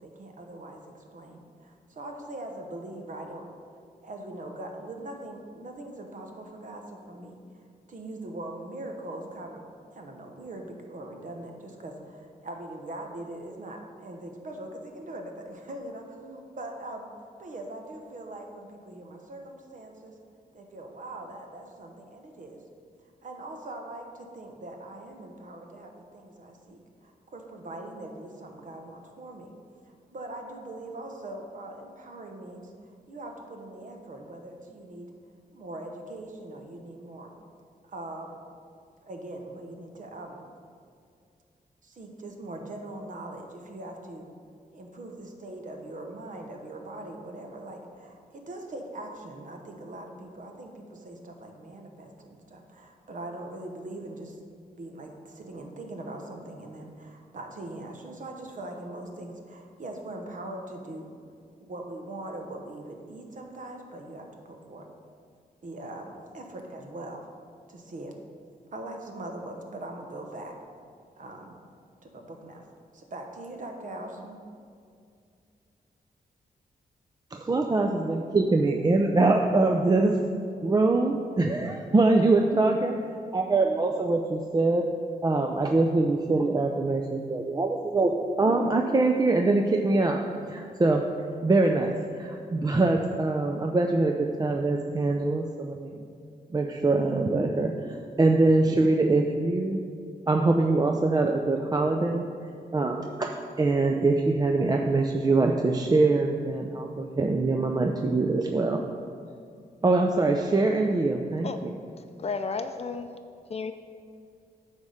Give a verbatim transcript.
they can't otherwise explain. So obviously as a believer, I don't, as we know, God, with nothing, nothing is impossible for God. So for me to use the word miracle is kind of, I don't know, weird or redundant, just because, I mean, if God did it, it's not anything special because he can do anything, you know. But, um, but yes, I do feel like when people hear my circumstances, they feel, wow, that, that's something, and it is. And also I like to think that I am empowered to have the things I seek. Of course, providing that it is something God wants for me. But I do believe also uh, empowering means you have to put in the effort, whether it's you need more education or you need more, uh, again, well, you need to um, seek just more general knowledge. If you have to improve the state of your mind, of your body, whatever, like, it does take action. I think a lot of people, I think people say stuff like manifesting and stuff, but I don't really believe in just being like sitting and thinking about something and then not taking action. So I just feel like in most things, yes, we're empowered to do what we want or what we even need sometimes, but you have to put forth the uh, effort as well to see it. I like some other ones, but I'm gonna go back um, to my book now. So back to you, Doctor Allison. Clubhouse has been keeping me in and out of this room while you were talking. I heard most of what you said. Um, I just give you short affirmations. Like, I was like, um, I can't hear, and then it kicked me out. So, very nice. But um, I'm glad you had a good time. There's Angela, so let me make sure I invite her. And then Sharita, if you, I'm hoping you also had a good holiday. Um, and if you have any affirmations you'd like to share, then I'll go ahead and give my mic to you as well. Oh, I'm sorry, share and yield. Thank you. Grand Rising. Can you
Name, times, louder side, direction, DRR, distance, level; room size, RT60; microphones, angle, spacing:
voice 1, 0.0-3.5 4.0-7.4 7.9-9.6 9.9-17.1 17.4-20.2 20.5-22.6 23.2-29.5 29.8-35.1 35.5-37.3 37.8-38.4 39.0-40.5 41.8-44.3 44.7-54.4 54.8-61.1 61.6-64.9 65.6-67.3 67.7-68.1 68.7-70.6 71.2-71.6 72.0-72.6 72.9-74.4, right 1 dB, 55° right, 2 dB, 1.1 m, -41 dB
voice 2, 77.3-80.1 80.6-82.9 83.3-84.9 85.2-90.2 90.5-91.0 91.4-96.0 96.5-99.8 100.3-102.2 102.7-103.3 103.6-108.8 109.8-111.7, right 3 dB, 25° right, 2 dB, 0.5 m, -24 dB
voice 3, 112.0-113.1 113.5-113.7, left 4 dB, 40° left, 8 dB, 0.5 m, -33 dB
9.5 x 3.6 x 6.5 m, 2.3 s
wide cardioid pair, 105°, 16 cm